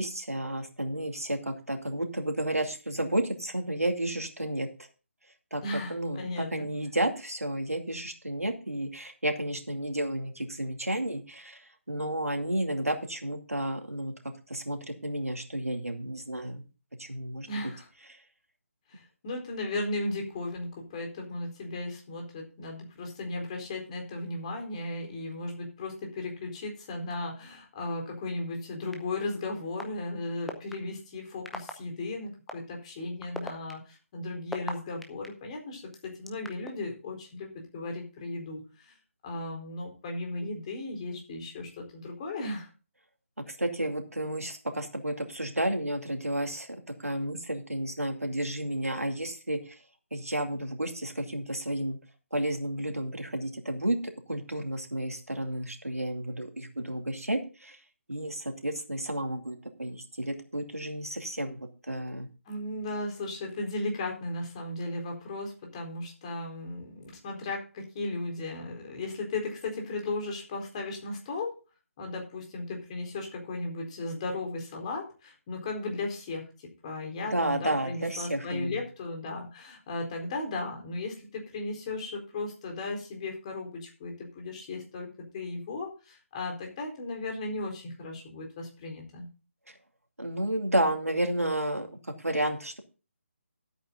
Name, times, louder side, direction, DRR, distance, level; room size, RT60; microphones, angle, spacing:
voice 1, 0.0-4.7 5.5-5.6 5.9-14.1 14.5-16.6 17.0-17.5 18.1-18.2 43.5-46.7 47.0-49.7 50.1-52.0 52.3-54.0 54.3-57.8 58.1-62.3 77.3-78.8 90.2-91.9 92.2-92.8, right 1 dB, 85° right, 5 dB, 2.4 m, -31 dB
voice 2, 5.6-6.7 17.5-17.9 18.9-38.9 39.2-42.7 62.4-71.5 72.0-85.1 85.3-89.3, left 2 dB, 25° left, 1 dB, 4.2 m, -36 dB
sound 1, 28.9-29.0 29.8-29.9 30.5-30.7 31.5-31.7 32.5-32.6 33.2-35.3 35.9-36.7, left 1 dB, ahead, 0.8 m, -37 dB
12.5 x 8.5 x 3.9 m, 0.33 s
figure-of-eight pair, 150°, 8 cm